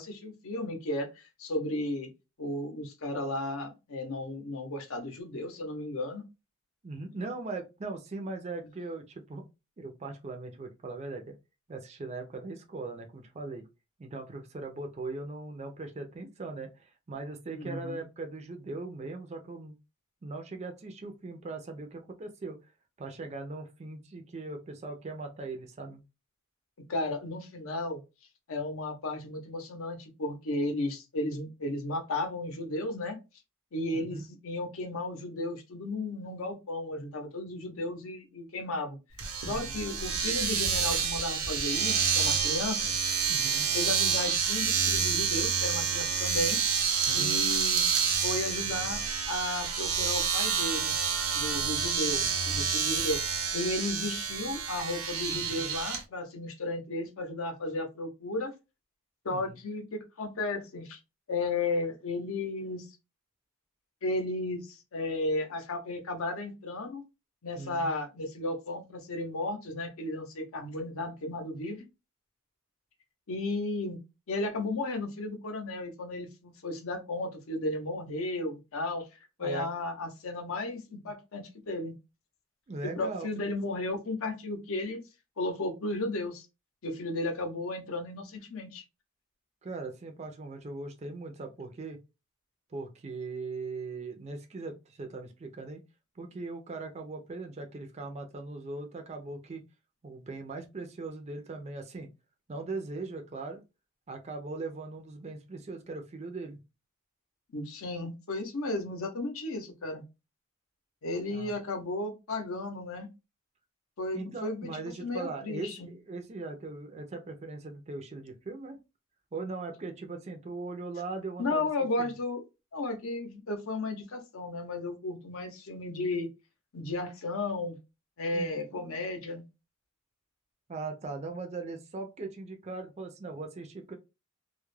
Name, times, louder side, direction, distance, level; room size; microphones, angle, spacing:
voice 1, 0.0-2.1 2.4-6.2 17.5-18.0 26.9-28.0 28.5-33.2 33.7-39.0 39.4-42.9 43.7-46.6 47.1-47.9 48.2-49.0 49.3-51.0 51.3-58.5 59.2-61.0 61.3-63.0 64.0-67.0 67.4-71.8 73.3-74.0 74.3-79.1 79.4-81.9 82.8-85.0 85.4-86.5 86.8-88.8 107.5-110.0 111.0-113.1 114.0-115.9 121.4-122.4 122.7-126.3 126.7-127.8 128.2-129.4, left 2 dB, 65° left, 0.6 m, -34 dB
voice 2, 6.8-9.5 9.8-11.3 11.7-13.6 14.0-19.8 20.2-22.6 23.0-26.0 33.9-34.3 39.4-39.8 43.3-43.7 47.1-47.4 55.3-55.7 59.3-59.5 67.6-67.9 79.4-79.7 82.7-83.3 89.6-92.0 92.7-95.8 96.2-99.6 100.0-102.1 102.5-103.6 104.1-106.6 111.3-111.5 114.1-118.8 119.3-121.7 122.0-122.1 128.3-128.8 130.7-134.0, right 3 dB, 30° right, 0.4 m, -40 dB
Domestic sounds home sounds, 39.2-56.0, right 6 dB, 75° right, 0.6 m, -28 dB
2.3 x 2.1 x 3.0 m
head